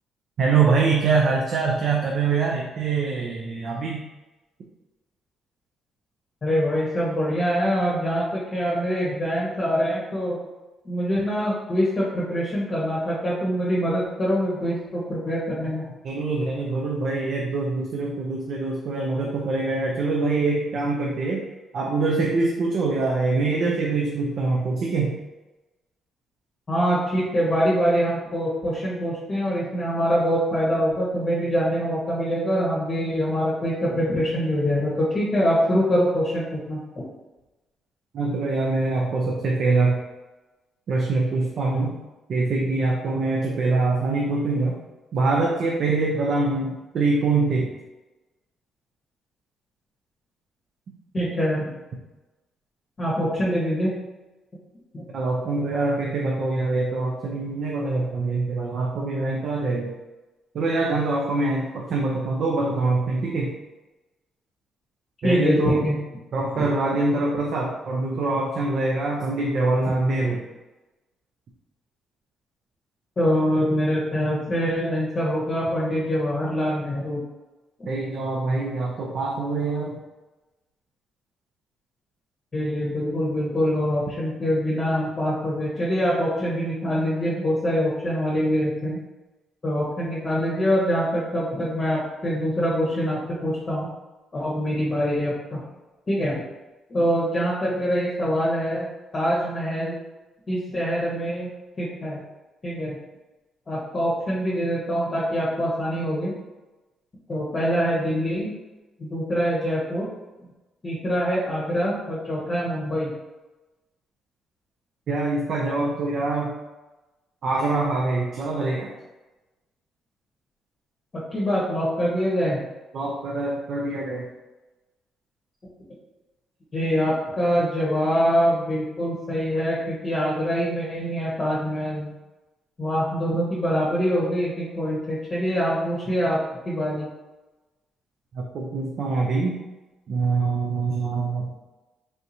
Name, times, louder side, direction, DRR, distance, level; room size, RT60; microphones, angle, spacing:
voice 1, 0.4-4.0 16.0-21.5 21.7-25.1 38.1-40.0 40.9-42.0 42.3-44.8 45.1-47.7 55.1-59.9 60.5-63.5 65.2-65.8 66.3-70.4 77.9-80.0 115.1-116.5 117.4-118.9 122.9-124.3 138.3-139.6 140.1-141.5, right 3 dB, 60° right, -1 dB, 0.5 m, -24 dB
voice 2, 6.4-10.4 10.8-15.8 26.7-36.8 51.1-51.7 53.0-54.0 54.9-55.0 65.2-66.0 66.5-66.7 73.2-77.2 82.5-89.0 89.6-93.9 94.3-95.6 96.1-96.4 96.9-98.9 99.1-100.0 100.5-101.5 101.8-102.2 102.6-102.9 103.7-106.3 107.3-108.5 109.0-110.1 110.8-113.1 121.1-122.6 126.7-132.1 132.8-136.4 136.7-137.1, equal, 35° left, -7 dB, 0.9 m, -24 dB
3.4 x 2.7 x 2.6 m, 1.1 s
cardioid pair, 90°, 0 cm